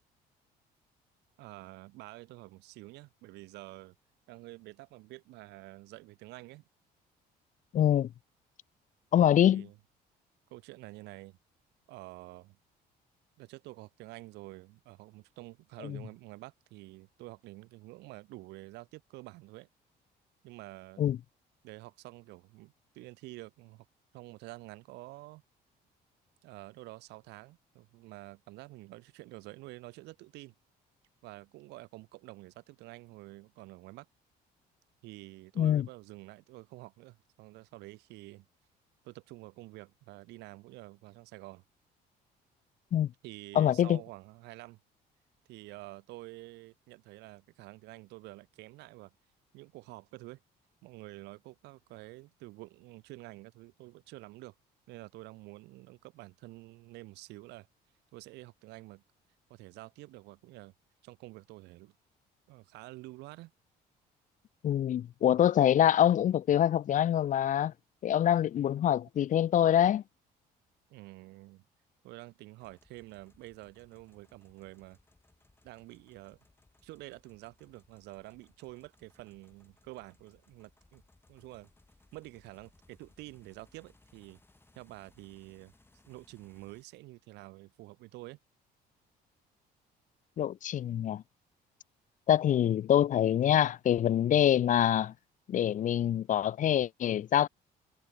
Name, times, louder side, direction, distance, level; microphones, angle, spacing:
voice 1, 1.4-3.9 4.3-6.6 9.4-9.8 10.5-11.4 11.9-12.6 13.4-19.7 20.4-21.0 21.6-23.9 24.1-25.4 26.4-30.5 31.2-34.1 35.0-38.5 39.0-41.6 43.2-44.8 45.5-49.1 49.5-50.4 50.8-54.5 54.9-57.7 58.1-59.0 59.5-60.7 61.0-61.9 62.5-63.5 70.9-71.6 72.0-75.0 75.6-76.4 76.8-81.0 81.3-81.7 82.1-84.4 84.7-85.7 86.0-88.4, right 20 dB, 90° right, 4.4 m, -49 dB
voice 2, 7.7-8.1 9.1-9.7 15.8-16.0 21.0-21.2 35.6-35.9 42.9-43.1 43.6-44.0 64.6-67.7 68.0-70.0 90.4-91.2 92.3-95.1 95.5-97.5, left 10 dB, 50° left, 0.8 m, -25 dB
sound 1, 72.6-86.8, left 2 dB, 15° left, 7.2 m, -65 dB
cardioid pair, 110°, 17 cm